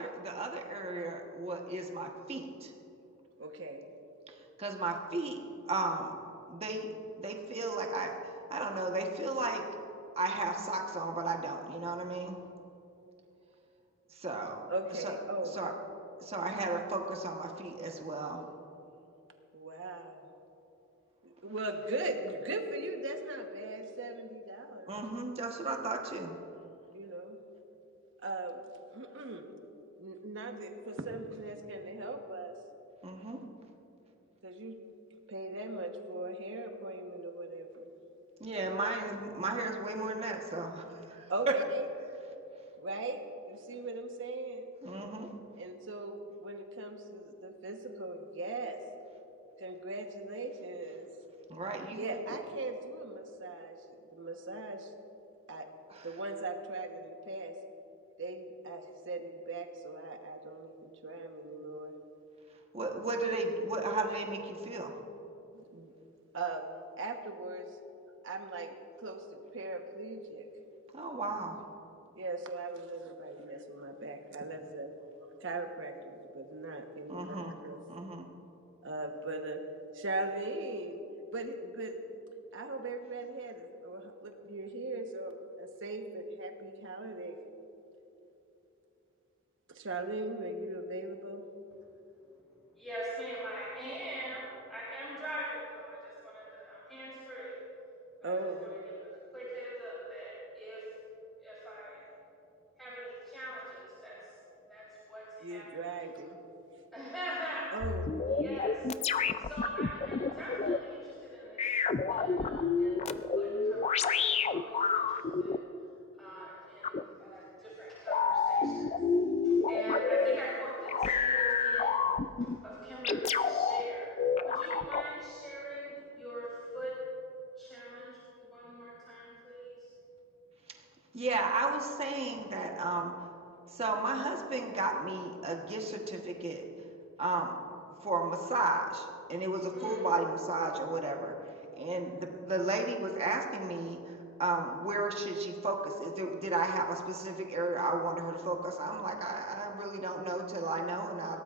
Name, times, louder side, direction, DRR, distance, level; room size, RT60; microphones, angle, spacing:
voice 1, 0.0-2.7 4.3-5.4 5.7-6.1 6.5-6.9 7.2-9.7 10.2-12.4 14.1-14.6 15.0-15.1 15.5-15.7 16.2-18.4 24.9-26.4 33.0-33.4 38.4-41.5 44.8-45.3 51.5-52.0 55.9-56.1 62.7-64.9 70.9-71.6 77.1-77.5 77.9-78.3 131.1-133.3 133.7-136.6 137.2-137.5 138.0-141.3 141.8-151.4, right 2 dB, 30° right, 2 dB, 1.2 m, -34 dB
voice 2, 3.4-3.9 14.7-15.7 19.5-20.2 21.2-25.0 26.9-27.4 28.2-29.5 30.0-32.5 34.4-34.8 35.3-37.9 41.3-41.9 42.8-44.7 45.6-48.8 49.6-51.1 51.9-53.8 54.1-54.9 55.5-55.7 56.0-57.5 58.2-61.9 65.5-65.9 66.3-66.7 67.0-67.7 68.2-70.5 72.2-74.9 75.4-77.8 78.8-79.6 79.9-81.0 81.3-82.2 82.5-87.4 89.7-91.5 98.2-98.7 105.4-106.4 107.7-108.2, right 2 dB, 60° right, 5 dB, 1.2 m, -39 dB
voice 3, 92.7-97.6 98.2-98.4 99.0-100.9 101.4-102.0 102.8-104.3 104.7-105.9 106.9-107.7 108.3-108.9 109.4-111.7 112.1-115.6 116.2-122.1 122.4-126.9 127.6-129.9 139.7-140.0, right 1 dB, ahead, -10 dB, 3.8 m, -43 dB
sound 1, 107.8-110.8 111.6-115.6 116.8-117.0 118.1-120.3 120.8-122.5 123.0-123.8 124.2-125.1, left 5 dB, 30° left, 0.3 m, -29 dB
21.5 x 17.5 x 2.5 m, 3.0 s
head